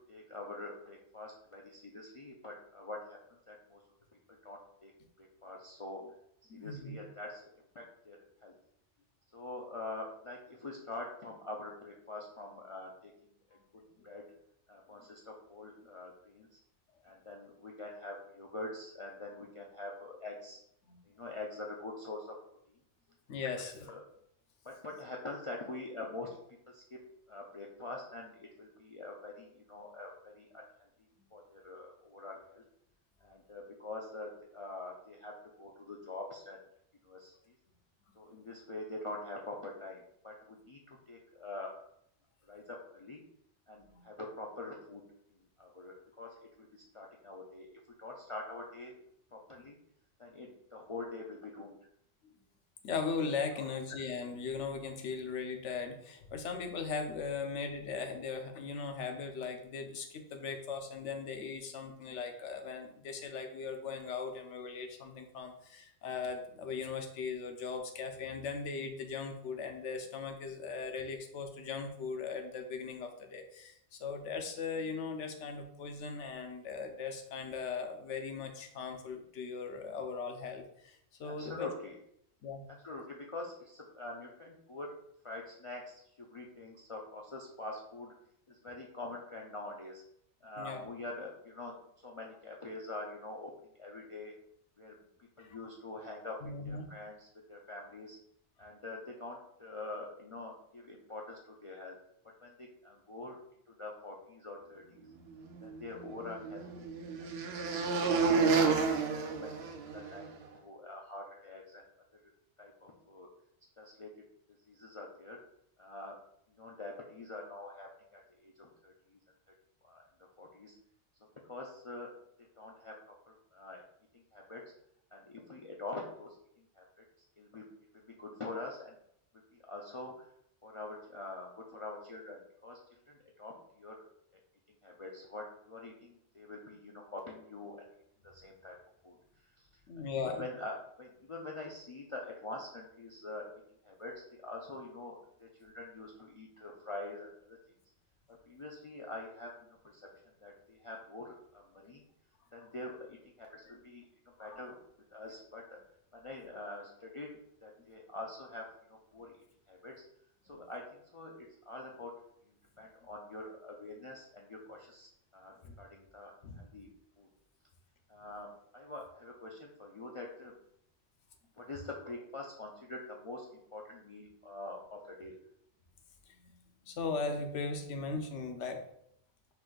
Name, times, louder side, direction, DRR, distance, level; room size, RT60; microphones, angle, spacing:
voice 1, 0.0-3.2 3.5-3.8 4.4-4.9 5.2-6.0 6.4-8.5 9.3-13.1 14.0-14.2 14.7-16.6 17.0-20.6 21.1-22.4 23.8-24.0 24.6-26.3 26.7-27.0 27.3-30.6 31.3-32.6 33.2-35.3 35.6-36.6 37.0-37.6 38.2-41.7 42.5-43.2 43.7-45.0 45.6-47.7 48.0-48.9 49.3-49.7 50.2-51.8 53.6-53.7 81.4-81.9 82.8-85.0 85.2-88.1 88.5-90.0 90.4-91.7 92.0-93.5 93.8-94.3 94.8-95.0 95.4-98.2 98.6-102.0 102.4-103.4 103.8-105.1 105.6-106.6 107.2-107.3 107.9-109.0 109.3-109.6 109.9-110.3 110.5-111.8 112.2-112.3 112.6-113.3 113.8-114.1 114.7-115.4 115.8-116.1 116.6-118.9 119.8-120.0 120.4-120.7 121.5-122.1 122.6-123.0 123.3-123.8 124.1-124.6 125.1-126.3 126.6-127.0 127.4-127.6 127.9-129.0 129.5-130.3 130.6-132.8 133.1-134.1 134.8-137.8 138.2-138.7 139.0-139.2 139.6-139.7 140.2-143.5 143.8-147.6 148.3-149.5 149.8-150.0 150.4-152.0 152.5-154.0 154.4-154.8 155.1-155.8 156.1-157.3 157.6-159.3 159.7-159.9 160.5-162.1 162.8-165.1 165.3-166.9 167.2-167.3 168.1-170.5 171.6-175.4, left 2 dB, 55° left, -2 dB, 0.3 m, -45 dB
voice 2, 6.5-7.0 14.0-14.1 20.9-21.0 23.3-23.9 43.9-44.0 52.8-81.7 82.4-82.6 90.6-90.9 95.4-95.7 96.4-96.9 139.9-140.4 151.8-151.9 152.6-152.7 154.4-154.6 165.6-165.7 166.4-166.6 176.3-176.5 176.8-178.8, left 5 dB, 80° left, 5 dB, 1.0 m, -39 dB
sound 1, 105.6-110.3, right 5 dB, 65° right, 0.8 m, -31 dB
4.6 x 2.6 x 3.8 m, 0.71 s
omnidirectional pair, 1.2 m